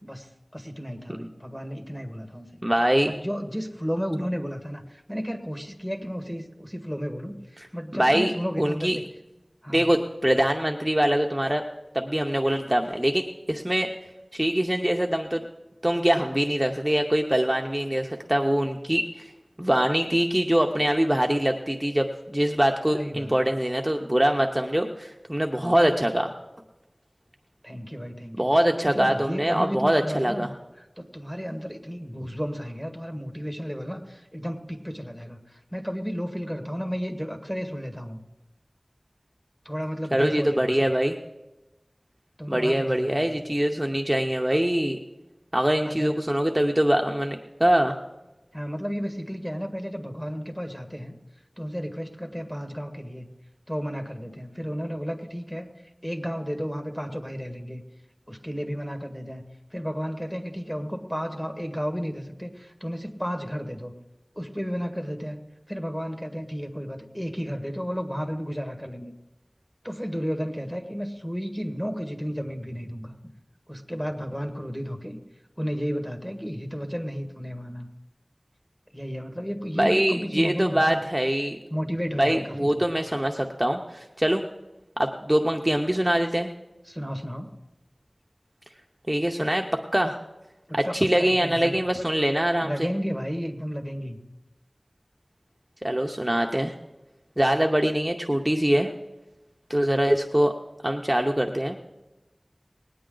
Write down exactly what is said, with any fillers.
बस बस इतना ही था, भगवान ने इतना ही बोला था उनसे भाई। जो जिस फ्लो में उन्होंने बोला था ना, मैंने खैर कोशिश किया कि मैं उसी उसी फ्लो में बोलूं, बट भाई उनकी हाँ। देखो प्रधानमंत्री वाला तो तुम्हारा तब भी हमने बोला दम है, लेकिन इसमें श्री किशन जैसा दम तो तुम क्या हम भी नहीं रख सकते या कोई पहलवान भी नहीं रख सकता। वो उनकी वाणी थी कि जो अपने आप ही भारी लगती थी, जब जिस बात को इम्पोर्टेंस देना, तो बुरा मत समझो, तुमने बहुत अच्छा कहा। थैंक यू भाई, थैंक यू, बहुत अच्छा कहा तुमने और बहुत अच्छा लगा। तो तुम्हारे अंदर इतनी गूज़बम्स आएंगे ना, तुम्हारा मोटिवेशन लेवल ना एकदम पीक पे चला जाएगा। मैं कभी भी लो फील करता हूँ ना, मैं ये अक्सर ये सुन लेता हूँ थोड़ा, मतलब चलो जी तो बढ़िया है भाई, बढ़िया है बढ़िया है, ये चीज़ें सुननी चाहिए भाई। अगर इन चीज़ों को सुनोगे तभी तो मैंने कहा। हाँ मतलब ये बेसिकली क्या है ना, पहले जब भगवान उनके पास जाते हैं तो उनसे रिक्वेस्ट करते हैं पांच गांव के लिए, तो वो मना कर देते हैं। फिर उन्होंने बोला कि ठीक है एक गांव दे दो, वहाँ पे पांचों भाई रह लेंगे, उसके लिए भी मना कर देते हैं। फिर भगवान कहते हैं कि ठीक है उनको पांच गांव, एक गांव भी नहीं दे सकते तो उन्हें सिर्फ पांच घर दे दो, उस पर भी मना कर देते हैं। फिर भगवान कहते हैं ठीक है कोई बात, एक ही घर दे दो, वो लोग वहाँ पे भी गुजारा कर लेंगे। तो फिर दुर्योधन कहता है कि मैं सुई की नोक जितनी जमीन भी नहीं दूंगा। उसके बाद भगवान क्रोधित होके उन्हें यही बताते हैं कि हित वचन नहीं तूने माना। यही है मतलब, ये भाई ये तो बात है ही मोटिवेट भाई, वो तो मैं समझ सकता हूँ। चलो अब दो पंक्ति हम भी सुना देते हैं। सुनाओ सुनाओ। ठीक है सुनाए पक्का, अच्छी लगे या ना लगे बस सुन लेना आराम से। लगेंगे भाई एकदम लगेंगे। चलो सुनाते हैं, ज्यादा बड़ी नहीं है, छोटी सी है, तो जरा इसको हम चालू करते हैं।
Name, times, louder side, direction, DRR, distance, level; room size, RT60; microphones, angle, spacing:
voice 1, 0.0-2.5 3.1-9.0 9.6-9.9 22.9-23.5 27.6-28.5 28.8-30.5 31.0-35.4 35.7-38.2 39.6-40.9 42.4-43.4 45.9-46.1 48.5-51.1 51.6-53.3 53.7-55.7 56.0-57.8 58.3-59.4 59.7-63.9 64.3-65.4 65.7-69.1 69.8-73.1 73.7-75.2 75.6-77.9 78.9-81.0 81.7-82.9 86.9-87.5 90.7-91.8 92.6-94.2, equal, 15° left, 4 dB, 1.7 m, -33 dB
voice 2, 2.6-3.1 7.6-7.7 7.9-9.0 9.7-11.6 11.9-13.2 13.5-13.9 14.3-15.4 15.8-19.3 19.6-26.3 28.4-30.5 40.1-41.2 42.5-45.0 45.5-48.0 79.8-81.6 82.2-84.4 85.0-86.5 89.1-89.7 89.9-90.2 90.7-92.9 95.8-96.7 97.4-98.9 99.7-100.5 100.8-101.8, right 1 dB, 15° right, 2 dB, 0.8 m, -23 dB
19.5 x 9.4 x 3.9 m, 1.0 s
wide cardioid pair, 45°, 0 cm